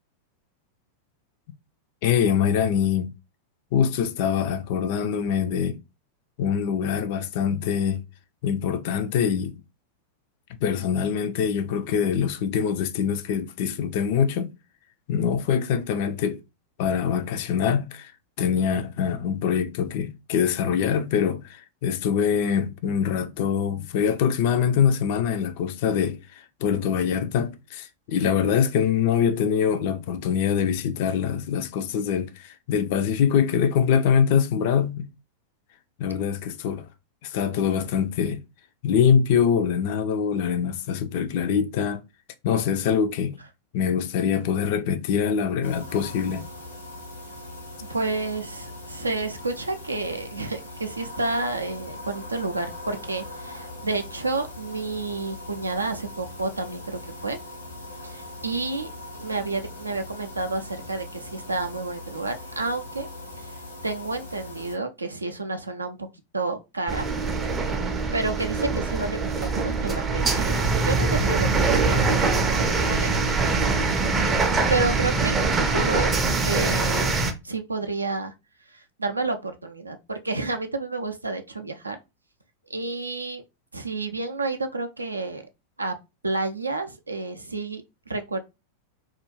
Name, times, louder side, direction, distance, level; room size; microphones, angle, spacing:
voice 1, 2.0-3.1 3.7-5.8 6.4-8.0 8.4-9.6 10.6-14.5 15.1-16.4 16.8-18.1 18.4-35.1 36.0-36.9 37.2-38.4 38.8-42.0 42.4-43.4 43.7-46.5, left 7 dB, 50° left, 0.3 m, -24 dB
sound 1, 45.6-64.8, left 2 dB, 85° left, 0.8 m, -40 dB
voice 2, 47.9-57.4 58.0-58.9 59.2-63.1 63.4-63.6 63.8-66.1 66.3-67.1 68.1-70.5 70.8-71.5 71.8-73.1 74.7-76.1 76.5-77.2 77.4-78.3 78.7-82.0 82.7-83.4 83.7-85.4 85.8-85.9 86.2-88.4, right 3 dB, 80° right, 0.4 m, -30 dB
sound 2, 66.9-77.3, right 3 dB, 20° right, 0.4 m, -23 dB
2.3 x 2.1 x 3.0 m
figure-of-eight pair, 90°, 0 cm